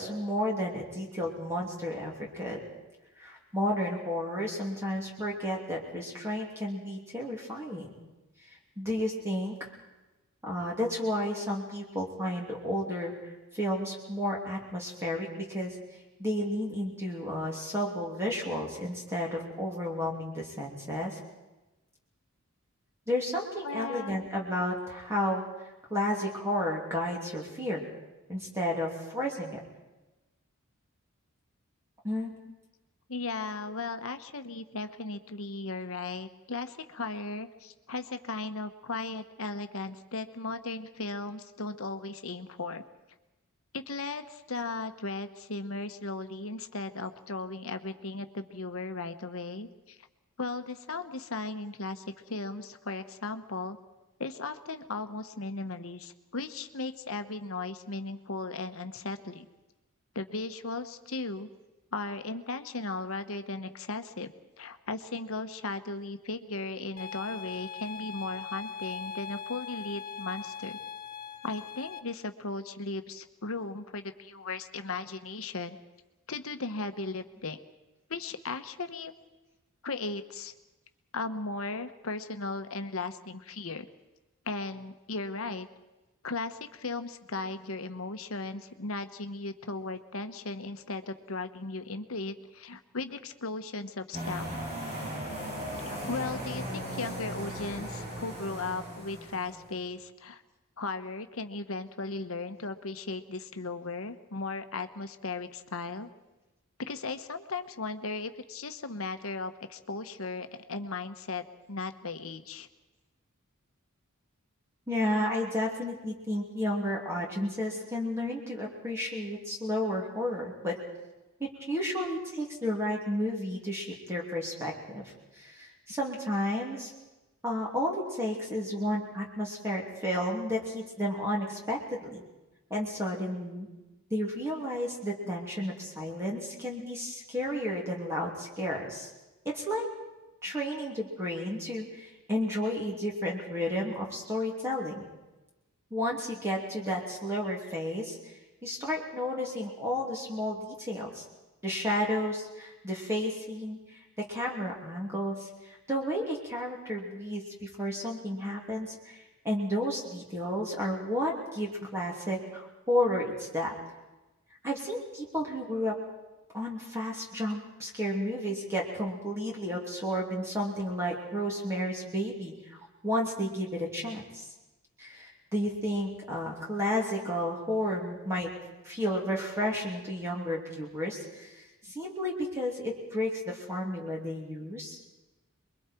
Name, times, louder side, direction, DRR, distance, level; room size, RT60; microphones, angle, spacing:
voice 1, 0.0-2.6 3.2-7.9 8.5-9.7 10.4-15.7 16.2-21.2 23.1-27.9 28.3-29.6 32.0-32.4 87.4-87.6 114.9-120.8 121.4-126.9 127.4-132.2 132.7-133.7 134.1-139.1 139.4-139.9 140.4-145.1 145.9-151.2 151.6-163.7 164.6-166.0 166.5-172.8 173.0-174.5 175.0-178.5 178.8-185.0, left 1 dB, 10° right, -1 dB, 3.0 m, -32 dB
voice 2, 23.6-24.2 33.1-42.8 43.7-50.0 50.4-53.8 54.2-59.5 60.1-61.5 61.9-64.3 64.6-70.8 71.4-75.8 76.3-77.6 78.1-79.1 79.8-80.5 81.1-83.9 84.5-85.7 86.2-94.6 95.9-100.4 100.8-106.1 106.8-112.7, left 3 dB, 70° left, 9 dB, 1.2 m, -36 dB
sound 1, 67.0-72.0, left 7 dB, 45° left, 1.1 m, -40 dB
Sweep Down, 94.1-99.6, equal, 35° right, 8.0 m, -37 dB
27.5 x 22.5 x 4.6 m, 1.1 s
head